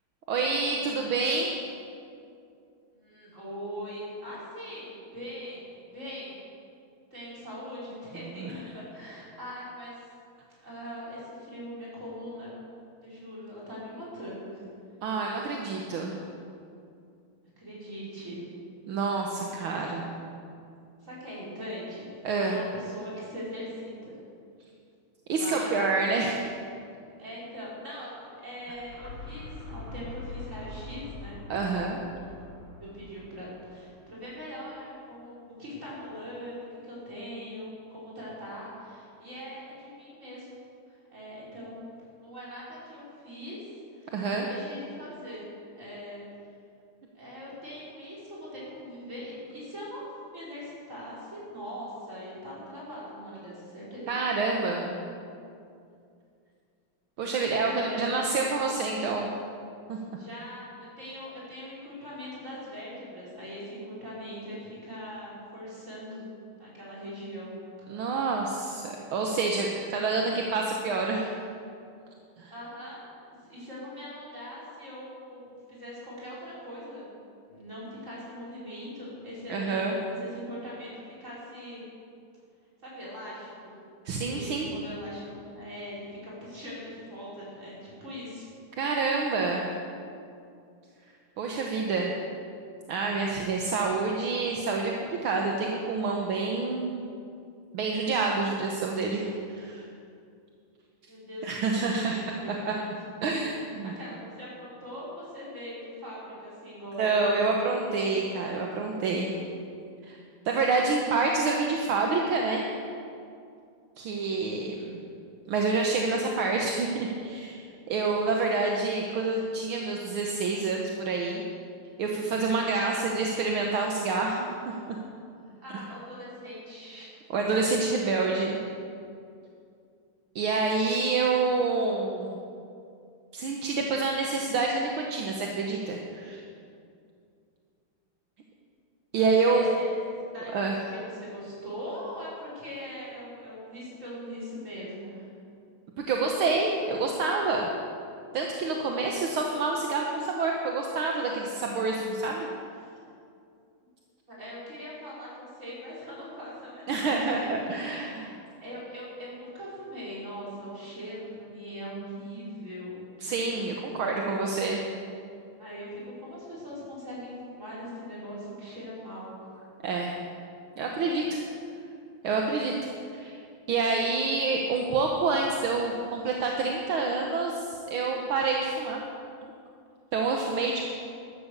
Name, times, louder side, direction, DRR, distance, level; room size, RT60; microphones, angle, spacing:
voice 1, 0.3-1.5 8.4-8.5 15.0-16.2 18.9-20.0 22.2-22.6 25.3-26.4 31.5-32.0 44.1-44.5 54.1-55.0 57.2-59.3 59.9-60.0 67.9-71.3 72.4-72.5 79.5-80.0 84.1-84.7 88.8-89.7 91.4-92.1 92.9-97.1 97.7-99.2 99.5-99.8 101.4-102.2 102.7-102.8 103.2-103.9 107.0-109.3 110.0-110.2 110.5-112.6 114.0-115.0 115.5-121.4 122.0-124.8 127.3-128.6 130.4-132.4 133.3-136.4 139.1-139.7 140.5-140.8 146.1-147.7 148.3-152.5 156.9-158.3 163.2-164.8 169.8-170.1 170.8-171.4 172.2-172.7 173.1-173.4 173.7-179.0 180.1-180.9, right 3 dB, 70° right, 1 dB, 1.9 m, -27 dB
voice 2, 2.9-6.4 7.1-9.9 10.6-12.5 13.0-14.6 17.6-18.4 19.4-20.0 21.0-24.2 25.3-25.9 27.2-28.1 28.4-31.9 32.6-40.5 40.9-43.6 43.9-45.4 45.7-46.2 47.1-54.1 57.5-58.2 60.2-66.2 66.6-67.5 69.8-70.4 72.5-73.0 73.5-77.1 77.5-80.9 81.2-81.9 82.8-83.8 84.2-88.4 101.1-103.0 103.8-107.3 122.6-123.0 125.3-127.1 139.2-139.8 140.3-145.3 154.3-163.0 163.8-164.3 165.6-169.7, equal, 35° right, -7 dB, 5.3 m, -41 dB
sound 1, 28.6-34.4, left 2 dB, 80° left, 4.1 m, -43 dB
13.5 x 12.5 x 6.8 m, 2.4 s
omnidirectional pair, 2.4 m